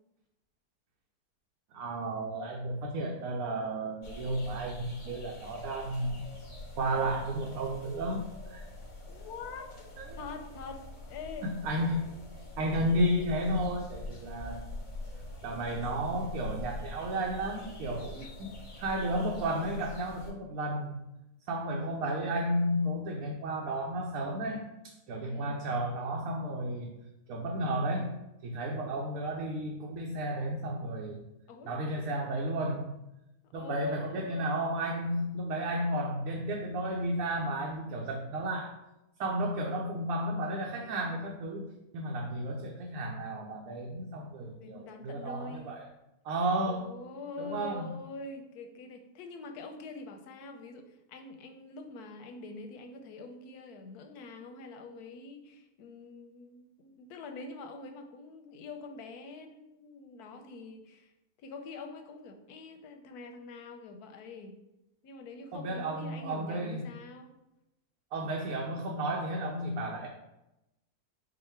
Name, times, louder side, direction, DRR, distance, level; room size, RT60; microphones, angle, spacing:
voice 1, 1.7-6.3 6.8-8.6 10.0-10.2 11.4-12.0 12.6-14.7 15.4-18.5 18.8-21.0 21.5-24.7 25.1-26.9 27.3-28.2 28.4-31.2 31.6-32.9 33.5-38.7 39.2-45.8 46.2-46.9 47.4-47.9 65.5-66.8 68.1-70.1, right 1 dB, 75° right, 0 dB, 1.0 m, -33 dB
sound 1, 4.0-20.3, left 2 dB, 55° left, 1.3 m, -44 dB
voice 2, 9.1-9.7 10.2-11.5 18.1-18.3 25.2-25.6 31.5-31.8 33.4-34.7 44.4-45.7 46.7-61.1 61.4-64.6 65.0-67.4, left 4 dB, 90° left, 6 dB, 1.1 m, -45 dB
5.0 x 2.4 x 4.3 m, 0.92 s
omnidirectional pair, 1.6 m